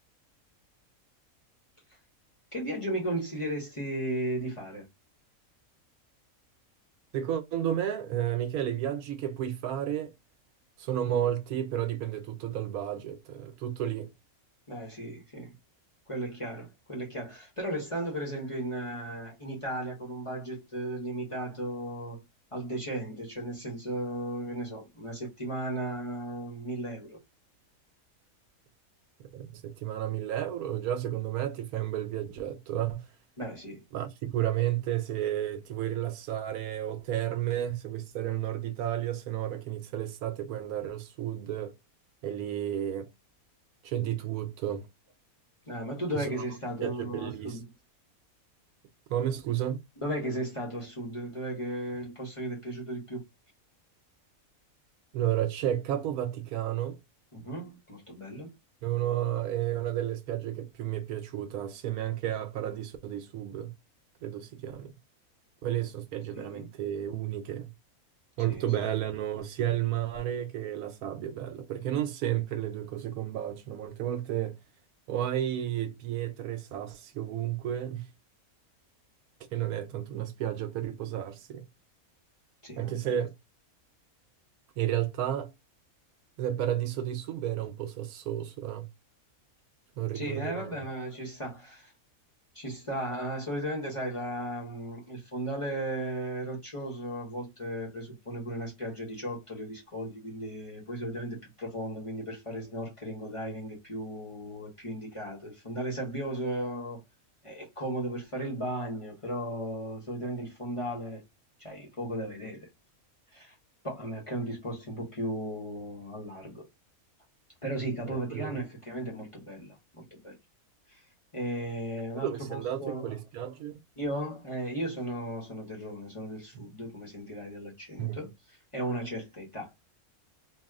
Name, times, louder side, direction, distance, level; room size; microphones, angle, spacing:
voice 1, 2.5-4.8 14.7-15.5 16.1-22.2 22.5-27.2 33.4-33.8 45.7-47.6 50.0-53.2 57.3-58.5 66.4-66.7 68.5-68.6 82.6-83.1 90.1-91.9 92.5-107.0 107.4-111.2 111.6-112.7 113.3-113.6 113.8-116.6 117.6-120.4 120.9-121.0 121.3-123.2 124.0-129.7, right 1 dB, 30° left, 0.7 m, -35 dB
voice 2, 7.1-10.1 10.8-14.1 29.2-33.0 33.9-41.7 42.2-43.1 43.8-44.9 46.1-46.4 46.8-47.5 49.1-49.8 55.1-57.0 58.8-63.7 64.2-65.0 65.6-67.7 68.4-74.6 75.1-78.1 79.5-81.7 82.8-83.3 84.8-85.5 86.4-88.9 90.0-90.8 118.1-118.7 122.2-123.8 128.0-128.2, right 11 dB, 85° right, 1.1 m, -32 dB
2.8 x 2.1 x 3.5 m
omnidirectional pair, 1.5 m